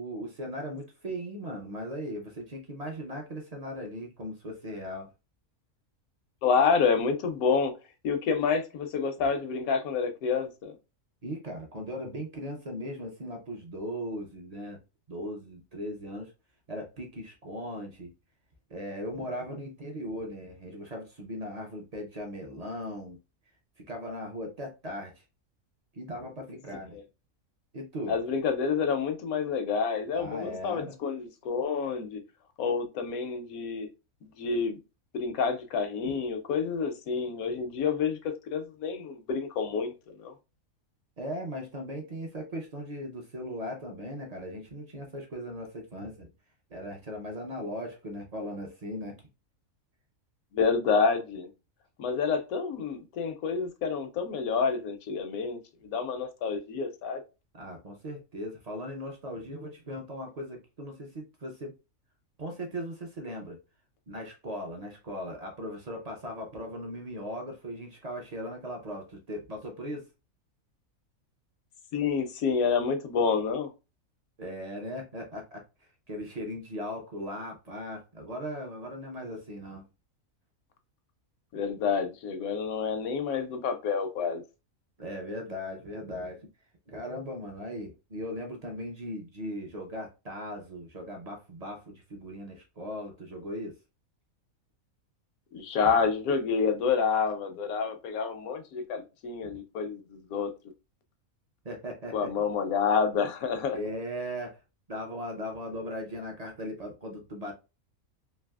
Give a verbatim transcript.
O, o cenário é muito feinho, mano. Mas aí, você tinha que imaginar aquele cenário ali como se fosse real. Claro, é muito bom. E o que mais que você gostava de brincar quando era criança? E, cara, quando eu era bem criança mesmo, assim, lá pros doze, né? Doze, treze anos, era pique-esconde. É, eu morava no interior, né? A gente gostava de subir na árvore, pé de jamelão, ficava na rua até tarde. E dava pra ficar, né? Sim. E tu? As brincadeiras eram muito mais legais. Eu Ah, gostava de era? esconde-esconde, ou também de, de brincar de carrinho, coisas assim. Hoje em dia eu vejo que as crianças nem brincam muito, não? É, mas também tem essa questão de, do celular também, né, cara? A gente não tinha essas coisas na nossa infância. Era, a gente era mais analógico, né? Falando assim, né? Verdade. Mas era tão. Tem coisas que eram tão melhores antigamente. Me dá uma nostalgia, sabe? Ah, com certeza. Falando em nostalgia, eu vou te perguntar uma coisa aqui que eu não sei se você. Com certeza você se lembra. Na escola, na escola, a professora passava a prova no mimeógrafo e a gente ficava cheirando aquela prova. Tu te- passou por isso? Sim, sim, era muito bom, não? É, né? Aquele cheirinho de álcool lá, pá. Agora, agora não é mais assim, não. Verdade. Agora não é nem mais no papel, quase. É verdade, verdade. Caramba, mano, aí. E eu lembro também de, de jogar tazo, jogar bafo-bafo de figurinha na escola. Tu jogou isso? Já joguei, adorava, adorava. Pegava um monte de cartinha de coisas dos outros com a mão molhada. É, dava uma, dava uma dobradinha na carta ali pra quando tu bate.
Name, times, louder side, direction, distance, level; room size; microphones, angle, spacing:
voice 1, 0.0-5.1 11.2-14.8 15.1-16.3 16.7-18.1 18.7-23.2 23.9-25.2 25.9-27.0 27.7-28.2 30.1-30.9 36.0-36.1 41.2-46.3 46.7-49.1 57.5-61.7 62.4-63.6 64.1-70.0 74.4-79.8 85.0-86.4 86.9-93.7 99.4-99.6 101.6-102.3 103.7-104.6 104.9-107.5, equal, 50° right, 0.4 m, -38 dB
voice 2, 6.4-7.7 8.0-10.8 28.1-32.2 32.6-33.9 34.4-34.8 35.1-40.3 50.5-51.5 52.0-57.2 71.9-73.7 81.5-84.4 95.5-100.5 102.1-103.8, left 5 dB, 85° left, 1.1 m, -28 dB
3.2 x 2.6 x 2.3 m
omnidirectional pair, 1.5 m